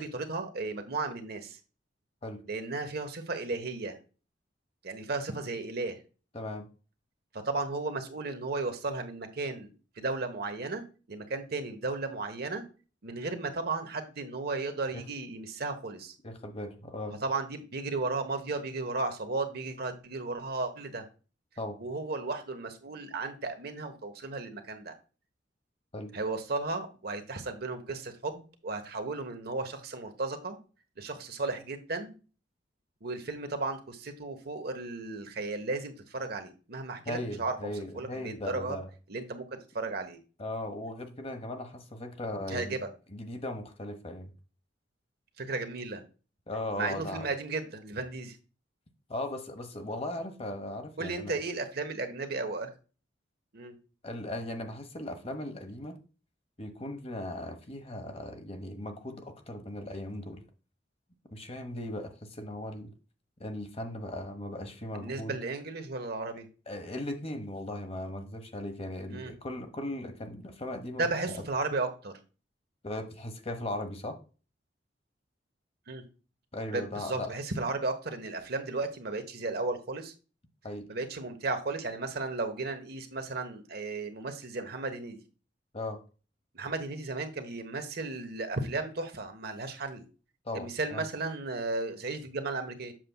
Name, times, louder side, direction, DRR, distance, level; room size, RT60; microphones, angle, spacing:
voice 1, 0.0-1.6 2.5-4.0 4.8-6.0 7.3-9.7 10.0-10.8 11.1-12.6 13.0-16.1 17.2-21.0 21.8-25.0 26.1-30.6 31.0-32.1 33.0-37.6 37.9-38.8 39.1-39.4 39.7-40.2 42.5-42.9 45.4-46.0 46.7-48.4 51.0-52.7 53.5-53.8 64.9-66.5 69.1-69.3 71.0-72.1 75.9-76.0 76.7-80.1 80.9-85.2 86.5-90.0 90.5-92.9, right 3 dB, 60° right, 7 dB, 1.2 m, -34 dB
voice 2, 6.3-6.7 14.9-15.0 16.2-17.2 21.6-21.8 25.9-26.1 37.1-38.9 40.4-42.8 43.1-44.3 46.5-47.2 49.1-51.3 54.0-56.0 56.6-60.4 61.3-62.9 63.4-65.4 66.7-71.4 72.8-74.2 76.5-77.3 80.6-80.9 85.7-86.0 90.4-91.1, left 1 dB, 35° left, 7 dB, 1.1 m, -38 dB
7.5 x 6.7 x 2.3 m, 0.35 s
head